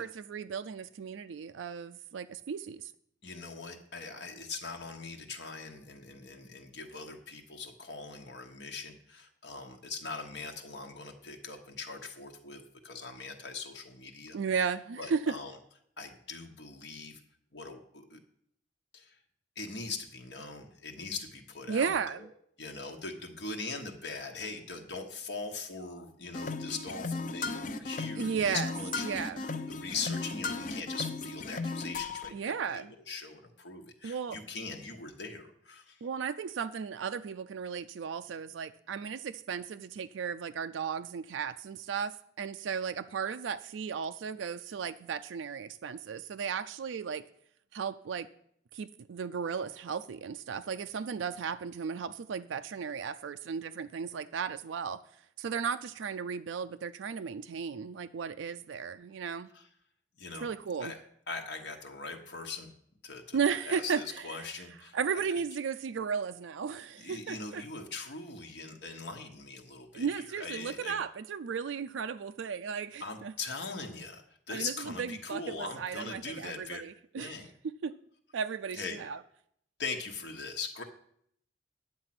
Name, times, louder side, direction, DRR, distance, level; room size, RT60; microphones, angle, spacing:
voice 1, 0.0-2.9 14.3-15.4 21.7-22.2 28.2-28.7 29.0-29.4 32.3-32.9 34.0-34.4 36.0-47.2 47.7-48.3 48.7-55.0 55.4-59.5 60.4-60.9 63.3-64.4 64.9-67.6 69.9-73.3 74.5-77.9 78.3-79.2, right 6 dB, 90° right, 10 dB, 0.4 m, -35 dB
voice 2, 3.2-14.7 15.0-15.5 16.0-17.2 17.5-18.2 18.9-19.2 19.6-22.3 22.6-36.0 59.5-59.7 60.2-60.5 60.8-61.0 61.3-62.7 63.0-65.2 67.0-71.0 73.0-76.8 77.1-77.5 78.7-79.0 79.8-80.8, left 4 dB, 70° left, 3 dB, 1.1 m, -41 dB
sound 1, 26.3-32.3, left 3 dB, 45° left, 0.6 m, -36 dB
9.7 x 7.4 x 5.9 m, 0.68 s
head